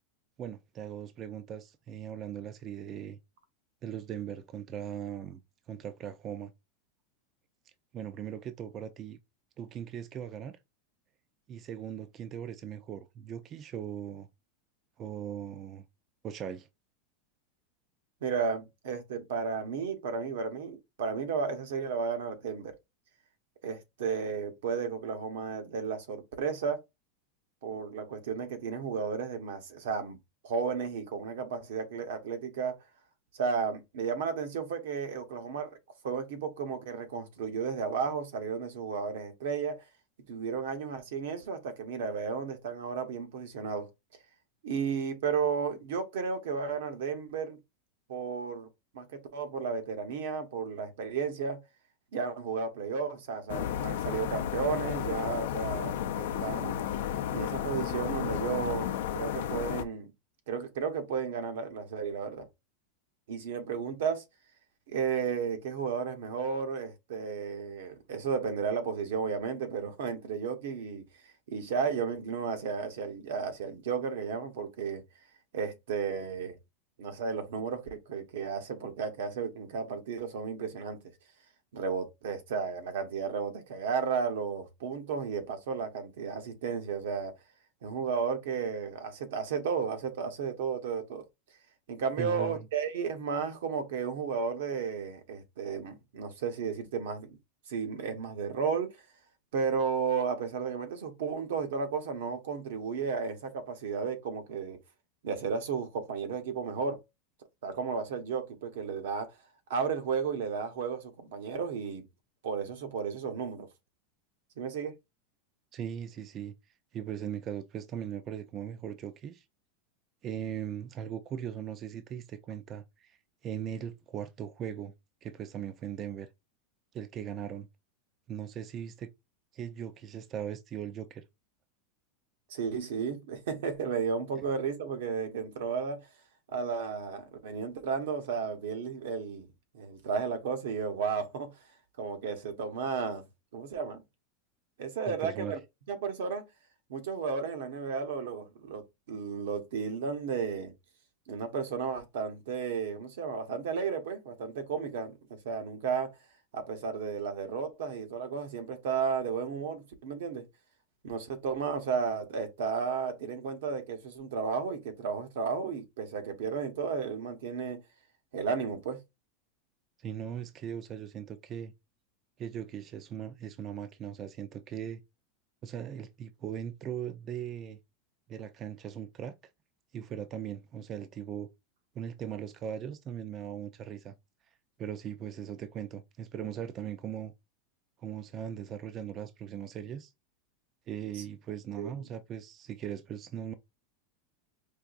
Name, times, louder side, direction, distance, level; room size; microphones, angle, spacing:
voice 1, 0.4-3.2 3.8-5.4 5.7-6.5 7.9-9.2 9.6-10.6 11.5-14.3 15.0-15.8 16.2-16.7 92.2-92.7 115.7-116.5 116.9-119.4 120.2-123.2 123.4-124.9 125.2-126.3 126.9-127.7 128.3-129.1 129.5-131.2 145.0-145.6 170.0-171.7 172.4-175.0 175.6-177.8 178.3-179.3 179.9-181.5 182.0-184.1 184.8-187.3 188.0-190.1 190.9-193.5, right 9 dB, 35° right, 0.4 m, -39 dB
voice 2, 18.2-22.7 23.6-26.8 27.6-30.2 30.4-32.8 33.3-35.8 36.0-39.8 40.3-43.9 44.6-47.6 48.1-48.7 48.9-51.6 52.1-56.8 57.3-60.1 60.5-62.5 63.3-64.2 64.9-71.0 71.5-75.0 75.5-76.6 77.0-81.0 81.7-87.3 87.8-91.2 91.9-97.3 97.7-99.0 99.5-104.8 105.2-107.0 107.6-109.3 109.7-112.1 112.4-113.7 114.6-114.9 132.5-136.1 136.5-139.5 139.7-141.5 142.0-143.3 143.5-144.0 144.8-145.6 145.9-146.4 146.9-148.8 149.1-150.7 151.3-155.2 155.4-156.1 156.5-160.5 161.0-167.8 168.3-169.0 191.1-191.2 191.8-191.9, right 6 dB, 80° right, 1.0 m, -33 dB
sound 1, 53.5-59.8, left 10 dB, 80° left, 0.4 m, -33 dB
4.6 x 2.6 x 2.4 m
supercardioid pair, 135°, 0 cm